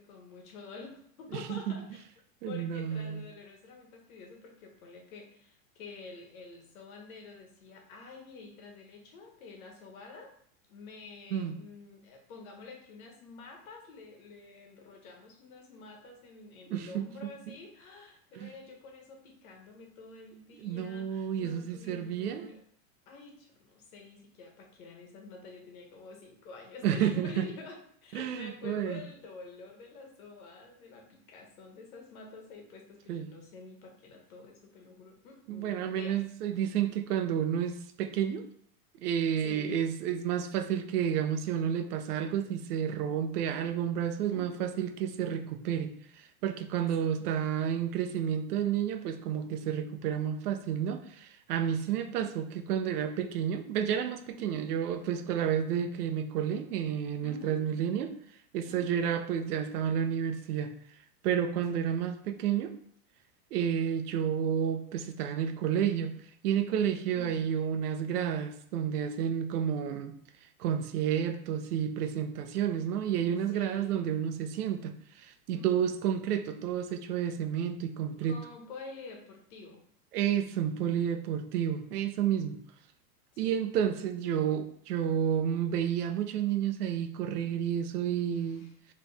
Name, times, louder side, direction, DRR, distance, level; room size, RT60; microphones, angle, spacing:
voice 1, 0.0-2.0 2.4-10.3 10.7-22.6 23.1-36.2 39.4-39.8 44.3-44.6 46.8-46.9 47.2-47.4 51.9-52.1 54.3-54.7 57.2-57.6 58.7-59.0 61.7-61.9 67.1-67.5 73.5-74.1 75.5-75.9 78.3-79.8 83.3-83.6 88.3-88.7, left 3 dB, 65° left, 2 dB, 1.3 m, -48 dB
voice 2, 1.3-1.7 2.4-3.2 11.3-11.5 16.7-17.1 18.3-18.5 20.5-22.5 26.8-27.5 28.1-29.0 33.1-33.3 35.5-38.4 39.0-58.1 58.5-60.7 61.2-62.7 63.5-66.1 66.4-70.1 70.6-78.4 80.1-82.6 83.4-88.6, right 9 dB, 85° right, 8 dB, 0.7 m, -31 dB
4.3 x 3.2 x 3.4 m, 0.63 s
supercardioid pair, 160°, 45 cm